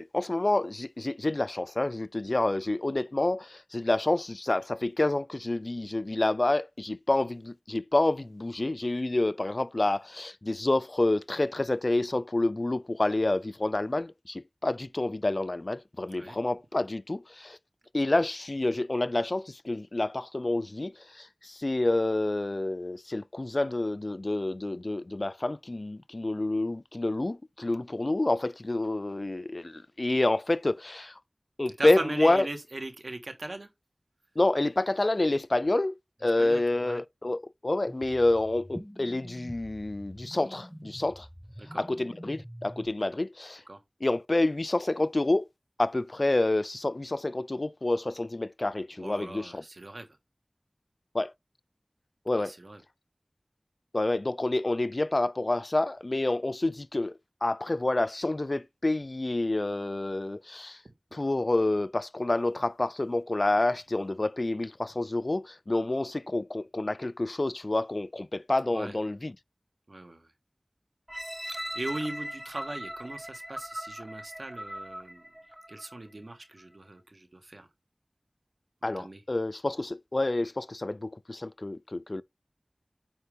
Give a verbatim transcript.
En ce moment, j'ai j'ai- j'ai de la chance, hein, je vais te dire, euh, j'ai- honnêtement, j'ai de la chance. Ça, ça fait quinze ans que je vis, je vis là-bas. Et J'ai pas envie de, j'ai pas envie de bouger. J'ai eu, euh, par exemple, là, des offres euh, très, très intéressantes pour le boulot pour aller euh, vivre en Allemagne. J'ai pas du tout envie d'aller en Allemagne, vra- mais Ouais. vraiment pas du tout. Et là, je suis, euh, j'ai- on a de la chance parce que l'appartement où je vis, c'est euh, c'est le cousin de, de, de, de, de- de ma femme qui, qui nous le, loue- qui nous loue, qui le loue pour nous, en fait. Qui nous- et en fait, on Et ta paie, femme, elle est, elle moi, est, elle est, elle est catalane? non, elle n'est pas catalane, elle est espagnole. Espagnole? Euh, Ouais. ouais, ouais, ouais, mais euh, on- on- elle est du, du centre, du centre, à D'accord. côté de Madrid, à côté de Madrid. D'accord. Et on paie huit cent cinquante euros, à peu près euh, six cents huit cent cinquante euros pour euh, soixante-dix mètres carrés, tu Oh vois, là avec deux là, chambres. c'est le rêve. Ouais, ouais, Ah, ouais. c'est le rêve. Ouais, ouais, donc on est, on est bien par rapport à ça, mais on, on se dit que après voilà, si on devait payer euh, pour euh, parce qu'on a notre appartement qu'on l'a acheté, on devrait payer mille trois cents euros, mais au moins on sait qu'on qu'on, qu'on a quelque chose, tu vois, qu'on qu'on paie pas dans, Ouais, dans le vide. ouais, ouais, ouais. Et au niveau du travail, comment ça se passe si je m'installe? euh, Quelles sont les démarches que je dois, que je dois faire, Alors, entamer? euh, je pense que c'est- ouais, je pense que ça va être beaucoup plus simple que, que, que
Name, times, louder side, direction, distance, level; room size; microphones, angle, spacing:
voice 1, 0.0-17.6 17.9-31.2 31.6-32.5 34.4-41.3 41.8-43.6 44.0-45.5 45.8-49.6 51.1-51.3 52.3-52.5 53.9-60.8 61.1-69.3 78.8-82.2, left 2 dB, 65° left, 0.4 m, -28 dB
voice 2, 31.7-33.7 36.2-37.0 41.6-41.9 43.7-43.8 49.0-50.1 52.3-52.8 68.7-69.0 69.9-70.3 71.7-75.3 75.7-77.7 78.8-79.2, right 2 dB, 85° right, 1.3 m, -39 dB
sound 1, 37.9-42.9, equal, 5° left, 1.0 m, -45 dB
sound 2, 71.1-76.0 76.6-76.7, equal, 20° right, 0.6 m, -39 dB
8.8 x 4.5 x 3.5 m
wide cardioid pair, 40°, 0 cm